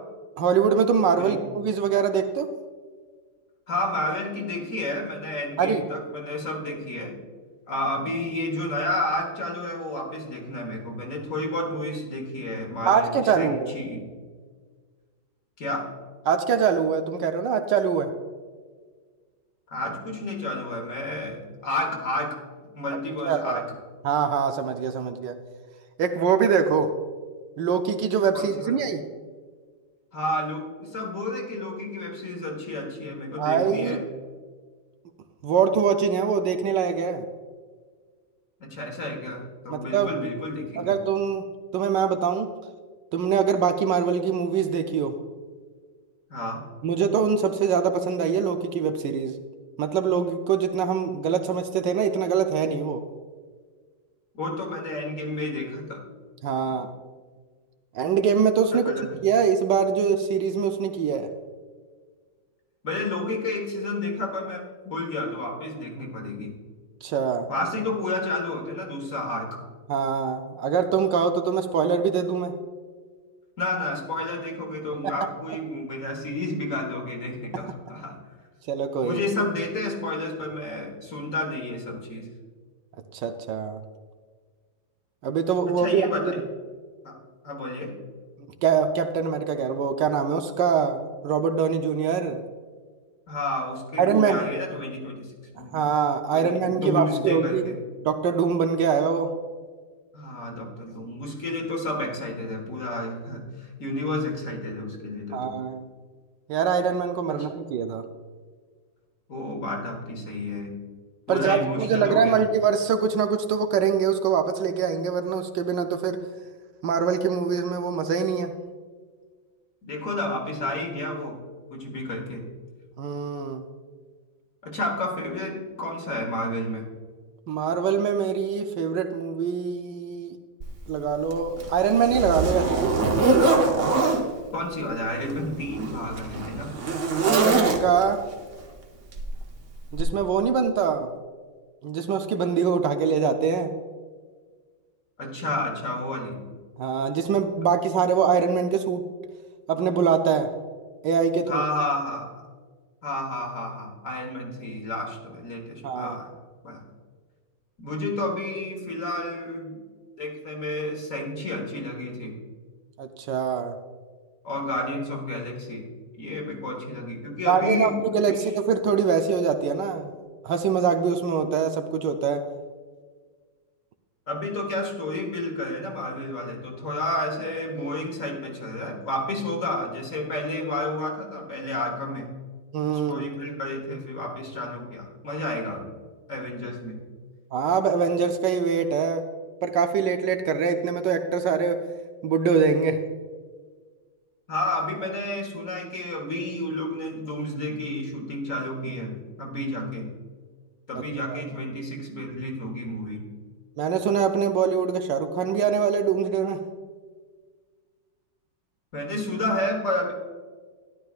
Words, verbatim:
Hollywood में तुम Marvel नहीं। मूवीज वगैरह देखते हो? हाँ, मार्वल की देखी है मैंने, एंड अरे गेम तक मैंने सब देखी है। आ, अभी ये जो नया आज चालू है वो वापस देखना है मेरे को। मैंने थोड़ी बहुत मूवीज देखी है आज मार्वल क्या की, चालू हुआ है? शैंक-ची। क्या? आज क्या चालू हुआ है? तुम कह रहे हो ना आज चालू हुआ है। आज कुछ नहीं चालू है। मैं आर्क आर्क अच्छा। Multiverse arc. हाँ हाँ, समझ गया समझ गया। एक वो भी देखो, लोकी की जो वेब कौन सी सीरीज नहीं वाली? आई। हाँ, लोग सब बोल रहे कि लोकी की वेब सीरीज अच्छी अच्छी है, मेरे को देखनी है। भाई वर्थ वॉचिंग है, वो देखने लायक है। अच्छा, ऐसा है क्या? तो बिल्कुल मतलब बिल्कुल देखेंगे। अगर तुम तुम्हें मैं बताऊं, तुमने अगर बाकी मार्वल की मूवीज देखी हो, हाँ। मुझे तो उन सबसे ज्यादा पसंद आई है लोकी की वेब सीरीज। मतलब लोकी को जितना हम गलत समझते थे ना, इतना गलत है नहीं वो। वो तो मैंने एंड गेम में ही देखा था। हाँ, एंड गेम में तो उसने कुछ नहीं किया है, इस बार जो सीरीज में उसने किया है। मैंने लोकी का एक सीजन देखा पर मैं भूल गया, तो वापस देखनी पड़ेगी। अच्छा। वहां से ही तो पूरा चालू होता है ना दूसरा आर्क। हाँ, अगर तुम कहो तो तुम्हें स्पॉइलर भी दे दूं मैं। ना ना, स्पॉइलर देखोगे तो आप पूरी मेरा सीरीज बिगाड़ दोगे देखने का। चलो कोई मुझे नहीं। सब देते हैं स्पॉयलर्स, पर मैं सुनता नहीं ये सब चीज। अच्छा अच्छा। अभी तो वो वो अच्छा, भी ये आने बताइए। वाली- हाँ हाँ, बोलिए। क्या कैप्टन अमेरिका कह रहा हूँ, वो क्या नाम है उसका, रॉबर्ट डॉनी जूनियर। हाँ, उसकी आयरन मूवी मैन। आ रही है ना ट्वेंटी ट्वेंटी सिक्स में। हाँ, आयरन मैन की वापसी डूम्सडे होगी। करके। डॉक्टर डूम बन के आएगा वो। हाँ, डॉक्टर डूम, उसके लिए तो सब एक्साइटेड है, पूरा यूनिवर्स एक्साइटेड है उसके लिए तो। हाँ यार, आयरन मैन को मरना नहीं चाहिए था। वो बात आपकी सही है। पर पूरा जब मुझे इमोशनल लग हो रहा है गया। मल्टीवर्स से कुछ ना कुछ तो वो करेंगे, उसको वापस लेके आएंगे, वरना उसके बिना तो फिर मार्वल की मूवीज में वो मजा ही नहीं है। देखो ना, वापिस आ ही गया वो, कुछ भी करके। हम्म। अच्छा, आपका फेवरेट कौन सा है मार्वल में? मार्वल में मेरी फेवरेट मूवी लगा लो, आयरन मैन ही लगा लो यार। कौन सी वाला? आयरन मैन तीन भाग है ना? का जिसमें वो नहीं बनता, जिसमें उसकी बंदी को उठा के ले जाते हैं। अच्छा अच्छा, वो वाली। हाँ, जिसमें बाकी सारे वो आयरन मैन के सूट अपने बुलाता है एआई के थ्रू। हाँ हाँ हाँ हाँ हाँ हाँ हाँ, iron man three last latest, हाँ। हाँ। बराबर। मुझे तो अभी फिलहाल देखने में सेंची अच्छी लगी थी, अच्छा। और गार्डियंस ऑफ गैलेक्सी, ये मेरे को अच्छी लगी क्योंकि अभी गार्डियन ऑफ द गैलेक्सी तो फिर थोड़ी वैसी हो जाती है ना, हंसी मजाक भी उसमें होता है, सब कुछ होता है। अभी तो क्या स्टोरी बिल्ड कर रहे हैं ना मार्वल वाले, तो थोड़ा ऐसे बोरिंग साइड में चल रहा है। वापिस होगा जैसे पहले बार हुआ था ना, पहले आर्कम में स्टोरी हम्म। बिल्ड करे थे, फिर वापिस चालू किया, मजा आएगा एवेंजर्स में। हाँ, अब एवेंजर्स का ही वेट है, पर काफी लेट लेट कर रहे हैं, इतने में तो एक्टर सारे बुढ़े हो जाएंगे। हाँ, अभी मैंने सुना है कि अभी उन लोग ने डूम्सडे की शूटिंग चालू की है, अभी जाके, तभी अच्छा। जाके ट्वेंटी सिक्स में रिलीज होगी मूवी। मैंने सुना है अपने बॉलीवुड का शाहरुख खान भी आने वाले डूम्सडे में। मैंने सुना है, पर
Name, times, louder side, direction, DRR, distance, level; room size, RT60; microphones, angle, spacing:
voice 1, 0.4-2.5 5.6-5.8 12.9-13.7 16.3-18.1 23.3-23.6 24.0-25.4 26.0-26.9 27.6-29.0 33.4-34.0 35.4-37.3 39.7-40.1 40.8-41.5 41.7-42.5 43.1-45.2 46.8-49.4 49.8-53.0 56.4-56.9 57.9-58.9 59.2-61.3 67.0-67.5 69.9-72.5 75.0-75.1 77.5-77.6 78.7-79.2 83.1-83.8 85.2-86.1 88.6-92.4 94.0-94.4 95.7-97.6 98.0-99.3 105.3-105.9 106.5-108.0 111.3-116.2 116.8-118.6 123.0-123.6 127.5-130.4 130.9-132.9 137.2-138.2 139.9-141.1 141.8-143.7 146.8-149.0 149.7-150.5 151.0-151.6 155.8-156.1 163.0-163.7 167.5-170.1 170.4-172.4 182.7-183.3 187.5-189.3 189.6-191.8 192.2-193.0 203.8-206.6, right 7 dB, 75° right, 7 dB, 1.2 m, -23 dB
voice 2, 3.7-7.1 7.7-14.0 15.6-15.9 19.7-22.4 22.7-23.6 28.3-28.8 30.1-34.0 38.6-41.0 46.3-46.6 54.3-56.0 58.7-59.1 62.8-66.5 67.5-69.6 73.6-78.2 79.0-82.3 85.7-86.4 87.0-87.2 87.4-88.0 93.3-95.3 95.5-95.8 96.3-97.8 100.1-105.5 107.3-107.5 109.3-110.8 111.3-112.5 119.9-121.4 121.7-122.5 124.6-126.9 134.5-136.7 145.2-146.4 151.5-152.4 153.0-156.3 156.6-156.8 157.8-159.8 160.2-162.4 164.4-165.9 166.2-168.0 168.3-168.5 174.3-182.3 183.1-185.8 186.3-187.0 194.5-200.0 200.9-203.3 208.9-210.1, left 1 dB, 45° left, 1 dB, 1.6 m, -31 dB
Zipper (clothing), 130.6-130.7 131.3-134.2 135.2-138.2 139.1-139.4 140.0-140.1, right 3 dB, 50° right, 1.0 m, -23 dB
12.5 x 11.0 x 2.4 m, 1.5 s
omnidirectional pair, 2.1 m